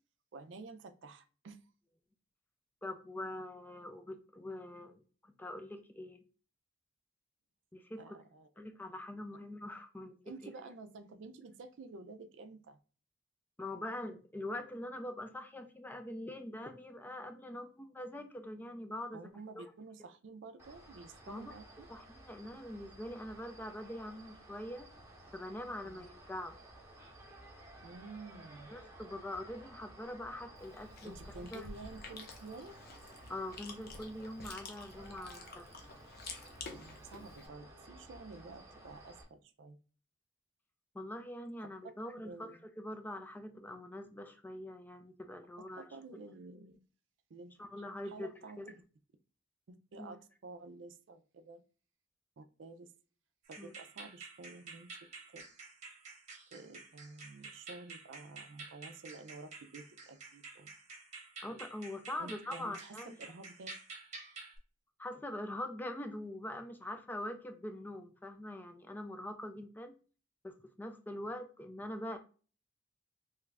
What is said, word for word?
وعينيا مفتحة. طب و... وبت... و... كنت هقول لك ايه، نسيت، كنت آه، اسالك على حاجه مهمه ونسيت انت بقى ايه. نظمي، طب انت بتذاكري لولادك امتى؟ ما هو بقى ال- الوقت اللي انا ببقى صاحيه فيه بقى بالليل ده بيبقى قبل نومهم، بذاكر يعني، بقعد اذاكر وهم لهم بيكونوا كده. صاحيين برضو بيسمعوا وهما بيبقوا معاكي؟ صاحيين لان انا بالنسبه لي انا برجع بدري عنهم شويه، فبنام على ما يرجعوا. امم. بس وببقى اوريدي محضره بقى حاجه الاكل انت بتنزلي وجاهزه. يعني كل يوم؟ اه بنزل كل يوم ما عدا جمعه وسبت. مم، صعب برضه في شغل بقى بتبقى اسهل شوية. والله يعني انا بدور فكرت الفتره دي برضو على حاجه تبقى مناسبه شويه، يعني تبقى اللي هو أكبر شغل لل... شغل للحالة هايبرد كده. بتاعتك دي، في مم. أطفال لسه وكده ومدارس، مم. فبيبقى صعب شوية إن انت ت- ت- يعني الشغل يبقى متواصل لأن وراكي بيتك أكيد و- اه ط- هو صعب وانت يعني طبعا مش حاسة يعني. بإرهاق جامد؟ حاسه بارهاق جامد، وبقى مش عارفه اواكب بالنوم، فاهمه يعني انا مرهقه جدا، بس في نفس الوقت ان انا بقى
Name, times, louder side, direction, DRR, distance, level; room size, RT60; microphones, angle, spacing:
voice 1, 0.3-1.6 8.0-8.5 10.2-12.8 19.1-21.9 25.8-26.1 27.8-28.7 31.0-32.8 36.7-39.8 42.2-42.6 45.8-46.8 47.3-47.5 48.1-48.6 49.7-50.2 50.4-51.6 52.4-52.9 53.5-54.9 55.3-55.4 56.5-60.7 62.2-63.7, right 3 dB, 70° right, 8 dB, 0.4 m, -50 dB
voice 2, 2.8-6.2 7.7-8.2 8.6-10.2 10.4-10.5 13.6-19.2 19.5-19.7 21.3-21.5 21.9-24.9 25.3-26.6 28.7-31.7 33.3-35.7 40.9-42.5 42.8-45.8 47.6-48.7 50.0-50.2 53.6-53.7 61.4-63.2 65.0-69.9 70.4-72.2, left 1 dB, 10° left, 7 dB, 0.3 m, -43 dB
sound 1, 20.6-39.2, right 1 dB, 15° right, 0.8 m, -55 dB
Chewing mastication, 30.6-37.5, left 3 dB, 55° left, 0.6 m, -50 dB
sound 2, 53.5-64.6, right 4 dB, 40° right, 0.9 m, -51 dB
3.0 x 2.4 x 3.2 m, 0.38 s
head